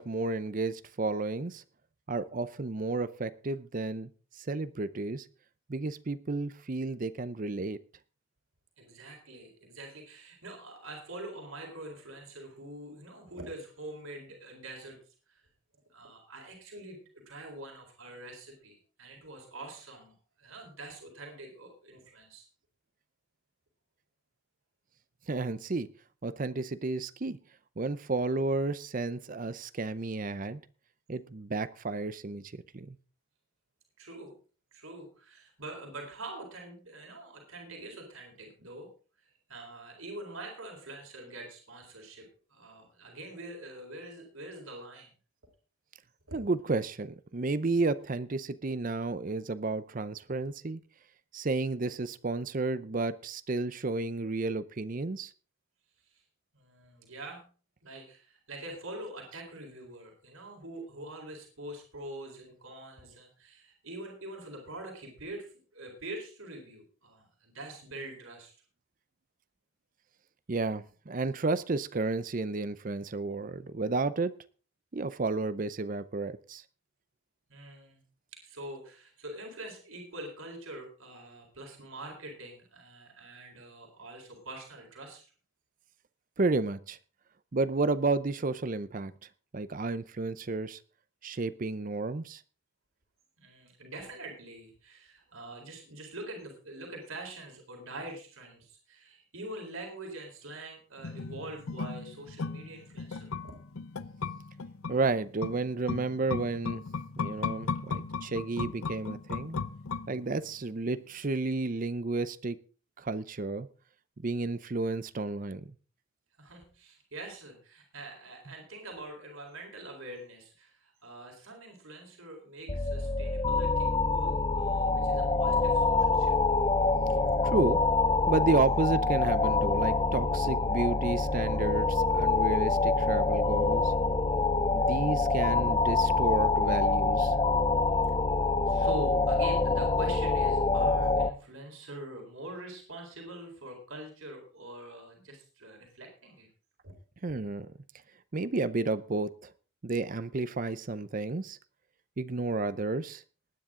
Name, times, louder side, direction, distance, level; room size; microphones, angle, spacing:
voice 1, 0.0-1.6 2.1-4.1 4.3-5.3 5.7-7.8 25.3-25.9 26.2-27.4 27.8-30.6 31.1-33.0 46.3-50.8 51.3-55.3 70.5-74.3 74.9-76.6 86.4-87.0 87.5-89.1 89.5-90.8 91.2-92.4 104.9-106.8 107.2-109.6 110.1-112.6 113.0-113.7 114.2-115.7 127.5-127.8 128.3-133.9 134.7-137.3 147.2-147.7 148.3-149.5 149.8-151.6 152.2-153.2, right 3 dB, 40° right, 0.5 m, -31 dB
voice 2, 8.8-15.0 15.3-15.4 15.9-22.4 34.0-34.3 34.7-38.9 39.5-42.2 42.5-45.1 46.3-46.4 50.3-50.4 56.5-57.5 57.8-65.5 65.7-68.5 77.5-78.0 78.4-85.2 93.4-103.5 116.4-126.3 127.2-127.3 138.7-146.5 146.8-146.9, right 1 dB, 75° right, 4.3 m, -44 dB
sound 1, 101.0-110.6 110.9-111.0, left 4 dB, 85° left, 0.7 m, -37 dB
sound 2, 122.7-141.3, left 3 dB, 20° left, 0.5 m, -26 dB
19.5 x 10.0 x 3.7 m
head